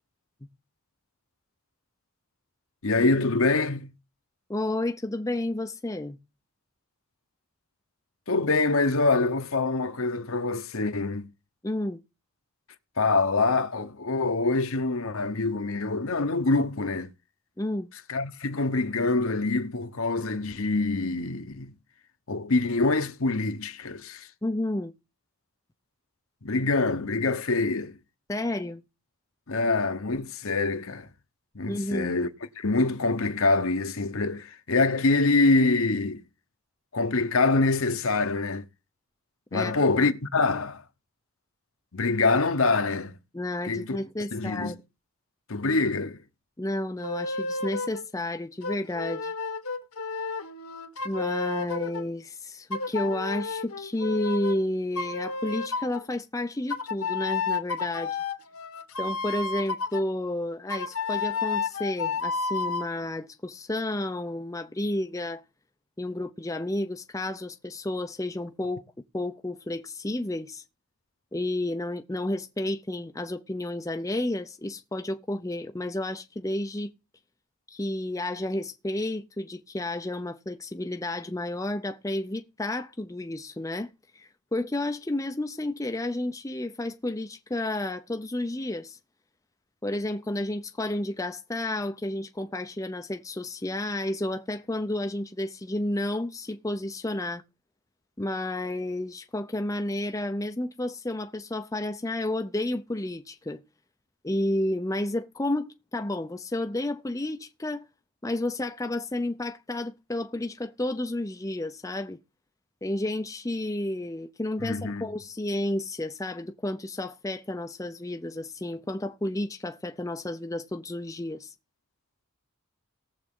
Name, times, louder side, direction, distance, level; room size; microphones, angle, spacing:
voice 1, 2.8-3.9 8.3-11.3 13.0-17.1 18.1-21.7 22.3-24.3 26.4-28.0 29.5-31.1 31.5-32.3 32.6-36.2 36.9-38.6 39.5-40.8 41.9-43.1 43.7-44.0 44.3-44.7 45.5-46.2 114.6-115.1, left 3 dB, 70° left, 1.0 m, -25 dB
voice 2, 4.5-6.2 11.6-12.0 17.6-17.9 24.4-24.9 28.3-28.8 31.7-32.1 39.5-39.7 43.3-44.8 46.6-49.3 51.0-58.2 59.0-65.4 66.0-68.8 69.1-70.6 71.3-76.9 77.7-89.0 89.8-97.4 98.2-103.6 104.2-107.9 108.2-112.2 112.8-121.5, left 1 dB, 15° left, 0.5 m, -31 dB
sound 1, 47.0-48.0 48.6-52.0 52.7-54.6 55.0-56.0 56.7-60.0 60.7-62.9, left 4 dB, 90° left, 2.1 m, -31 dB
18.5 x 7.3 x 3.7 m
head